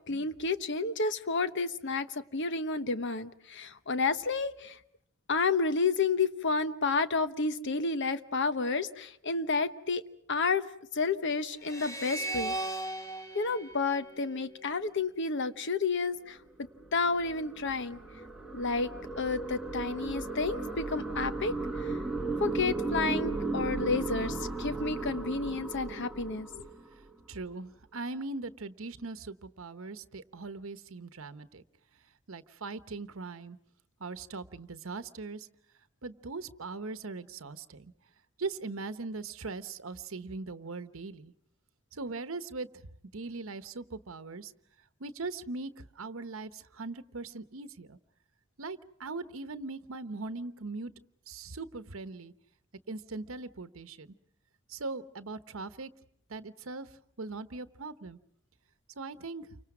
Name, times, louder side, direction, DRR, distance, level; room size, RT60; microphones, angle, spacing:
voice 1, 0.1-4.8 5.3-10.0 10.3-10.6 10.9-12.5 13.3-16.4 16.9-18.0 18.5-18.9 19.2-21.5 22.4-26.6, left 4 dB, 60° left, 12 dB, 1.1 m, -30 dB
sound 1, 11.6-14.9, right 2 dB, 15° left, 1.8 m, -38 dB
sound 2, 16.5-27.2, right 3 dB, 5° right, 1.6 m, -36 dB
voice 2, 27.3-31.6 32.3-33.6 34.0-35.5 36.0-37.9 38.4-41.3 41.9-42.9 43.1-44.5 45.0-48.0 48.6-50.9 51.3-52.3 52.9-54.1 54.7-55.9 56.3-56.9 57.2-58.2 59.0-59.5, right 3 dB, 75° right, 12 dB, 1.0 m, -40 dB
29.5 x 25.0 x 6.0 m, 0.69 s
head